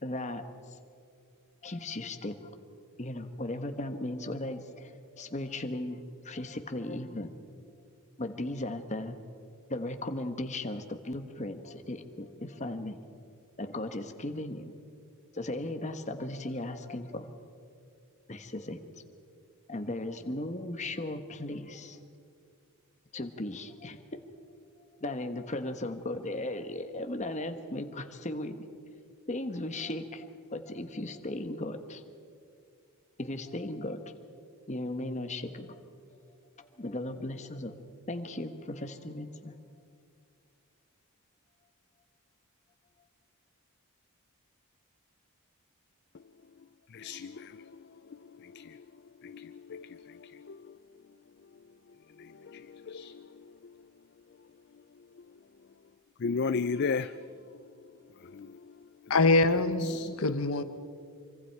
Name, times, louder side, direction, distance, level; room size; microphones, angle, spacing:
voice 1, 0.0-0.8 1.6-2.6 3.0-7.3 8.2-9.2 9.7-13.0 13.6-14.7 15.3-17.4 18.3-18.8 19.7-22.0 23.1-24.2 25.0-28.6 29.3-32.0 33.2-34.1 34.7-35.8 36.6-37.8 38.1-39.5, left 1 dB, 30° left, 1.2 m, -37 dB
voice 2, 46.9-50.8 52.2-53.9 54.7-55.3 56.2-57.5 58.2-59.2 59.5-60.2, left 5 dB, 50° left, 0.4 m, -37 dB
voice 3, 59.1-60.6, left 3 dB, 70° left, 1.0 m, -24 dB
25.5 x 24.5 x 4.7 m
head